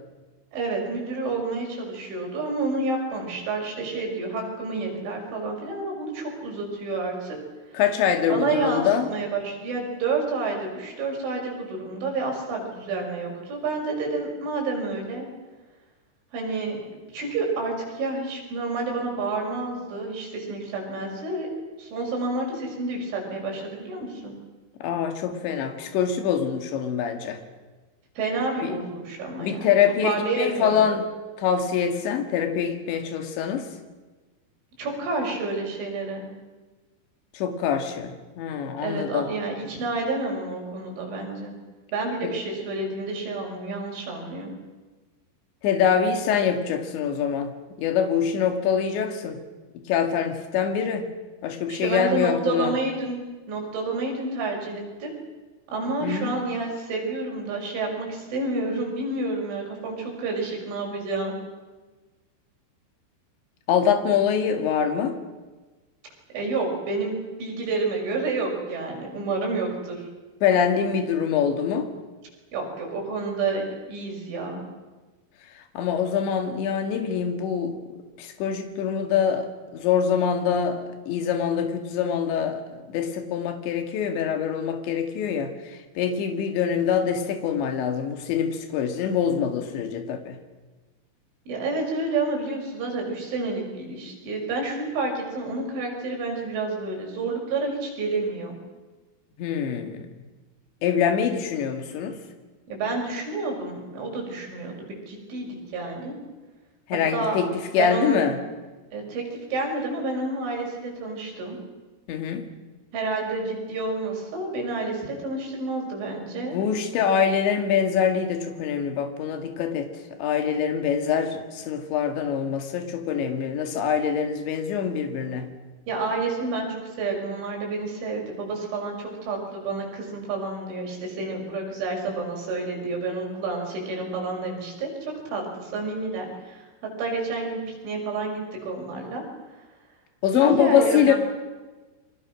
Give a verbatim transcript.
Evet, müdürü olmaya çalışıyordu ama onu yapmamışlar. İşte şey diyor, hakkımı yediler falan filan ama bunu çok uzatıyor artık. Kaç aydır bu Bana durumda? yansıtmaya başladı. Ya dört aydır, üç dört aydır bu durumda ve asla bir düzelme yoktu. Ben de dedim madem öyle, hani çünkü artık ya hiç normalde bana bağırmazdı, hiç sesini yükseltmezdi. Son zamanlarda sesini de yükseltmeye başladı biliyor musun? Aa, çok fena. Psikolojisi bozulmuş onun bence. Fena bir Bir, bozulmuş ama bir yani terapiye gitmeyi toparlayamıyor. falan tavsiye etsen, terapiye gitmeye çalışsanız. Çok karşı öyle şeylere. Çok karşı. Hı, Evet, anladım. yani ikna edemem onu o konuda bence. Ben bile bir E, şey söylediğimde şey anlıyor, yanlış anlıyor. Tedaviyi sen yapacaksın o zaman. Ya da bu işi noktalayacaksın. İki alternatiften biri. Başka bir şey İşte ben de gelmiyor aklına. noktalamayı dün, noktalamayı dün tercih ettim. Ama şu an Hı. yani seviyorum da şey yapmak istemiyorum. Bilmiyorum ya, kafam çok karışık ne yapacağım. Aldatma olayı var mı? E yok, benim bilgilerime göre yok yani. Umarım yoktur. Şüphelendiğin bir durum oldu mu? Yok yok, o konuda iyiyiz ya. Ama o zaman ya ne bileyim, bu psikolojik durumu da zor zamanda, iyi zamanda, kötü zamanda destek olmak gerekiyor ya, beraber olmak gerekiyor ya. Belki bir dönem daha destek olman lazım. Bu senin psikolojini bozmadığı sürece tabii. Ya evet öyle ama biliyorsun zaten üç senelik bir ilişki. Ben şunu fark ettim, onun karakteri bence biraz böyle. Zorluklara hiç gelemiyor. Hmm. Evlenmeyi düşünüyor musunuz? Ya ben düşünüyordum, o da düşünüyordu. Bir ciddiydik yani. Herhangi bir Hatta teklif ben geldi onun mi? e, teklif gelmedi ama ben onun ailesiyle tanıştım. Hı hı. Herhalde ciddi olmasa beni ailesiyle tanıştırmazdı bence. Bu işte ailelerin benzerliği de çok önemli. Bak, buna dikkat et. Ailelerin benzer sınıflardan olması çok önemli. Nasıl, aileleriniz benziyor mu birbirine? Ya ailesini ben çok sevdim. Onlar da beni sevdi. Babası falan çok tatlı. Bana kızım falan diyor. İşte seni Burak üzerse bana söyle diyor. Ben onun kulağını çekerim falan demişti. Çok tatlı, samimiler. Hatta geçen gün pikniğe falan gittik onlarla. O zaman İyi yani babasıyla ama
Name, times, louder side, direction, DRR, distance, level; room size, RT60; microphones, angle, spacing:
voice 1, 0.5-7.4 8.3-15.3 16.3-16.8 17.1-21.5 21.8-24.4 28.2-29.8 30.0-30.9 34.8-36.3 38.8-41.5 41.9-44.5 51.7-53.2 53.5-55.1 55.7-61.4 66.3-70.0 72.5-73.6 73.9-74.6 91.5-98.6 102.7-106.1 107.1-107.4 107.7-108.3 108.9-111.6 112.9-116.6 125.9-136.7 137.0-139.2 140.3-141.2, right 3 dB, 80° right, 0 dB, 8.3 m, -29 dB
voice 2, 7.7-9.1 24.8-27.4 28.6-28.8 29.4-31.1 31.4-33.7 37.3-39.3 42.2-42.3 45.6-47.5 47.8-49.4 49.9-51.1 51.4-52.7 56.0-56.4 63.7-65.2 70.4-71.9 75.8-77.8 78.2-79.5 79.7-90.4 99.4-100.0 100.8-102.2 106.9-108.4 112.1-112.5 116.5-119.9 120.2-125.5 140.2-141.2, left 7 dB, 75° left, 6 dB, 4.3 m, -24 dB
30.0 x 24.5 x 6.3 m, 1.2 s
omnidirectional pair, 5.4 m